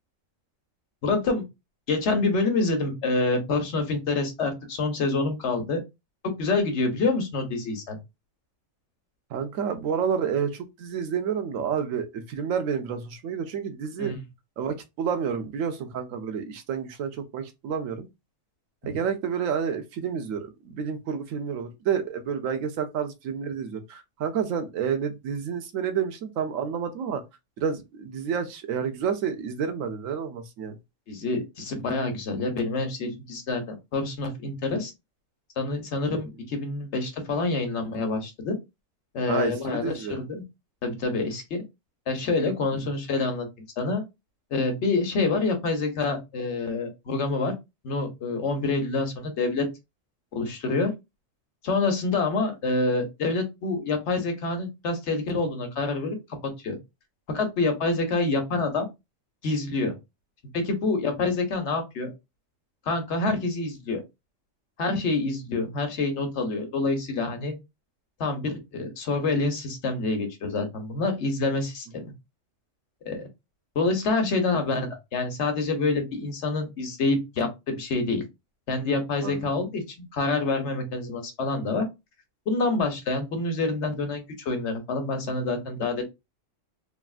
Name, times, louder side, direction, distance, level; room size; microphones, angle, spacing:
voice 1, 1.0-1.4 1.9-5.8 6.4-8.0 14.0-14.1 18.8-19.0 31.1-34.9 35.6-38.5 39.1-40.4 40.8-41.6 42.1-43.5 43.8-44.0 44.5-47.5 47.8-49.7 50.3-50.9 51.6-56.2 56.4-56.8 57.3-58.9 59.4-60.0 60.5-62.1 62.8-64.0 64.8-67.6 68.2-72.1 73.1-73.3 73.7-78.2 78.7-81.8 82.5-86.0, left 3 dB, 65° left, 1.1 m, -27 dB
voice 2, 9.3-14.1 14.6-18.1 18.8-27.2 27.6-30.7 39.3-40.2 79.2-79.5, right 7 dB, 90° right, 1.0 m, -29 dB
3.3 x 2.3 x 2.4 m
omnidirectional pair, 1.3 m